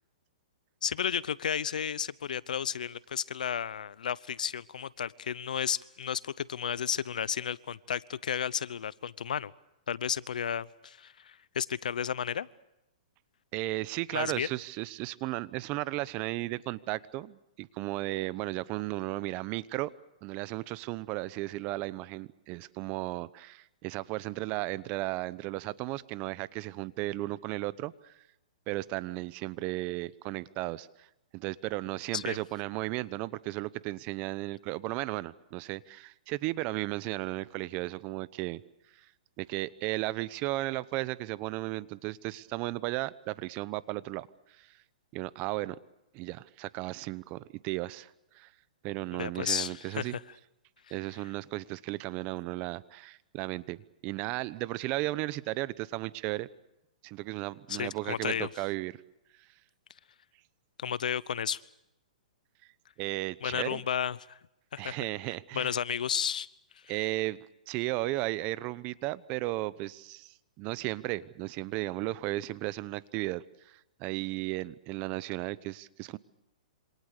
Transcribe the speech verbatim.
Sí, pero yo creo que ahí se, se podría traducir en pues que la, la fricción como tal, que no es, no es porque tú muevas el celular, sino el contacto que haga el celular con tu mano. Tal vez se podría explicar de esa manera, Eh, sí, más claro, bien. eso es, es, es una, es una relación ahí de contacto y como de, bueno, ya cuando uno lo mira micro, cuando le hace mucho zoom, por así decirlo, a la imagen, es como esa fuerza entre la, entre la, entre los átomos que no deja que se junte el uno con el otro, pero están ahí siempre conectados. Entonces, pero no siempre Sí. se opone al movimiento, ¿no? Porque eso es lo que te enseñan en el colegio, o por lo menos, bueno, no sé si a ti, pero a mí me enseñaron en el colegio eso como de que de que eh, la fricción es la fuerza que se pone en movimiento. Entonces usted se está moviendo para allá, la fricción va para el otro lado. Y uno, ah, bueno, y ya, sacabas cinco y te ibas. Pero no Vea pues. necesariamente es así. Esas son unas cositas que le cambian a uno la, la mente. Y nada, de por sí la vida universitaria ahorita está muy chévere. Siento que es una, una Sí, época ¿cómo que te me digo? toca vivir. ¿Cómo te digo con eso? Eh, Buena chévere. rumba, buenos amigos. Eh, sí, obvio, hay, hay rumbita, pero pues no siempre, no siempre, digamos, los jueves siempre hacen una actividad ahí en, en la Nacional, que es, que es como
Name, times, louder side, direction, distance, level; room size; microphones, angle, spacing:
voice 1, 0.8-9.5 9.9-12.5 14.1-14.5 32.1-32.4 49.1-50.1 57.7-58.5 60.8-61.6 63.4-64.4 64.7-65.0 65.5-66.5, left 8 dB, 80° left, 0.9 m, -33 dB
voice 2, 13.5-19.9 20.2-28.1 28.7-31.1 31.3-38.6 39.0-39.1 39.4-44.3 44.6-44.7 45.1-45.8 46.1-48.5 48.8-50.2 50.9-53.8 54.0-56.5 57.0-58.9 63.0-63.8 64.8-65.7 66.9-67.4 67.7-76.2, right 19 dB, 35° right, 0.9 m, -35 dB
27.5 x 26.0 x 6.7 m
hypercardioid pair, 140°, 4 cm